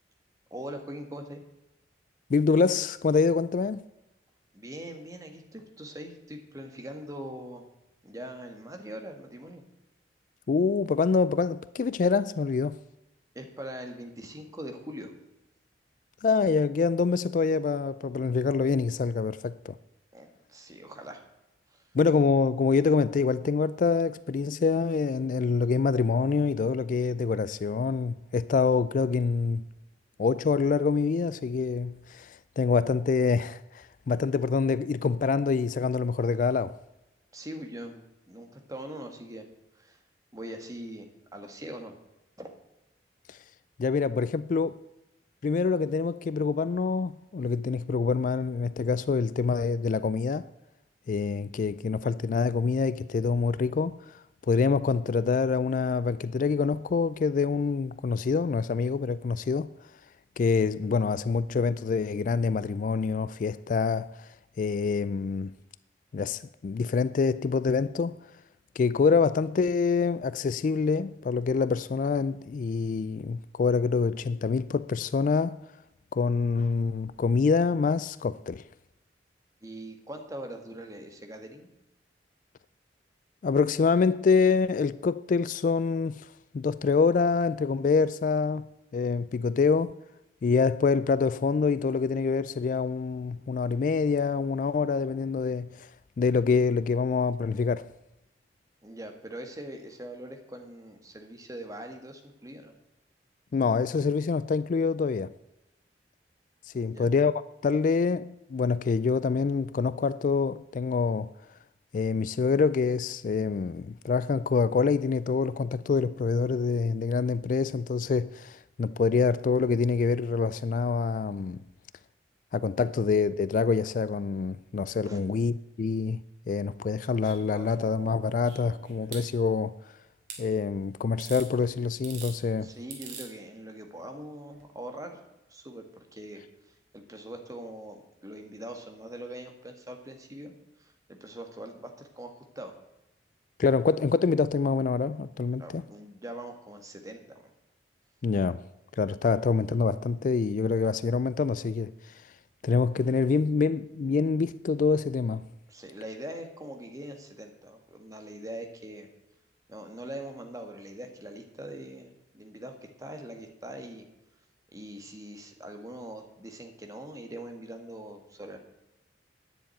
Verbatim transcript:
Hola Joaquín, ¿cómo estás? Big Douglas, ¿cómo te ha ido? Cuéntame. Bien, bien, aquí estoy. Tú sabes, estoy planificando ya el matri ahora, el matrimonio. Uh, ¿para cuándo? ¿Para cuándo? ¿Qué fecha era? Se me olvidó. Es para el veinticinco de julio. Ah, ya quedan dos meses todavía para planificarlo bien y que salga perfecto. Sí, ojalá. Bueno, como, como yo te comenté, igual tengo harta experiencia en, en lo que es matrimonio y todo lo que es decoración. He estado creo que en ocho a lo largo de mi vida, así que tengo bastante, bastante por donde ir comparando y sacando lo mejor de cada lado. Sí, pues yo nunca he estado en uno, así que voy así a lo ciego, ¿no? Ya mira, por ejemplo, primero lo que tenemos que preocuparnos, o lo que tienes que preocupar más en este caso, es el tema de, de la comida, eh, que, que no falte nada de comida y que esté todo muy rico. Podríamos contratar a una banquetera que conozco, que es de un conocido, no es amigo, pero es conocido, que, bueno, hace muchos eventos de grandes matrimonios, fiestas, em, hace diferentes tipos de eventos, que cobra bastante accesible para lo que es la persona en- y cobra creo que ochenta mil por persona con comida más cóctel. ¿Y cuántas horas dura ese catering? Aproximadamente el cóctel son dos tres horas entre conversa, eh, picoteo, y ya después el plato de fondo y todo lo que tiene que ver sería un- una hora y media, una hora, dependiendo de, de lo que, lo que vamos a planificar. Ya, pero ese, ese valor es con servicio de bar y todo eso incluido, ¿no? No, ese servicio no está incluido todavía. Sí, Ya. podría contarle, bueno, es que yo también conozco harto, tengo eh, mi suegro que es, em, trabaja en Coca-Cola y tiene todos los contactos de los proveedores de, de grandes empresas, entonces nos podría dar todo lo que tiene que ver relacionado a, mm, a contactos de, de trago, ya sea con, no sé, algún whisky, eh, nos puede dejar la- las latas más baratas como precio em, comercial, por decirlo así, entonces... Sí, yo creo que en lo que podamos ahorrar, súper, porque el presupuesto, como los invitados son más de lo que habíamos pensado al principio, el presupuesto va va a estar como ajustado. Claro, ¿en cuánto, en cuánto invitados estoy más o menos ahora Ah, actualmente? ya vamos como en setenta, weón. Ya, claro, está, está aumentando bastante y yo creo que va a seguir aumentando, así que tenemos que tener bien, bien, bien visto todo ese tema. Sí, la idea es como que quede en setenta. Onda, la idea es que, no, no la hemos mandado, pero la idea es que la lista de, de invitados que está es la que está y, y si algunos dicen que no, iremos invitando sobre.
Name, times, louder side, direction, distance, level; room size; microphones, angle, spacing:
voice 1, 0.5-1.4 4.5-7.6 8.0-9.6 13.3-15.1 20.1-21.2 21.7-21.8 37.3-39.5 39.7-40.0 40.3-42.0 42.4-42.5 79.6-81.7 98.8-102.8 106.7-107.1 125.0-125.2 132.6-135.2 135.5-136.4 136.7-140.5 140.8-142.7 145.6-147.2 155.7-159.1 159.7-164.0 164.7-168.6, right 1 dB, 20° right, 1.5 m, -42 dB
voice 2, 2.3-3.8 10.5-12.8 16.2-19.8 21.9-29.6 30.2-36.8 43.3-43.4 43.8-44.8 45.4-50.5 51.1-54.0 54.5-59.7 60.4-64.2 64.6-65.5 66.1-68.2 68.8-75.6 76.1-78.6 83.4-86.3 86.5-88.6 88.9-90.0 90.4-95.9 96.2-97.9 103.5-105.3 106.7-107.3 107.6-111.3 111.9-121.6 122.5-129.7 130.4-132.7 143.6-145.8 148.2-148.6 149.0-151.9 152.6-155.4, left 5 dB, 45° left, 0.3 m, -26 dB
sound 1, 127.2-129.3 130.3-130.4 131.2-131.5 131.9-132.4 132.9-133.3 134.5-134.6, right 4 dB, 70° right, 2.8 m, -43 dB
10.0 x 7.1 x 8.9 m
head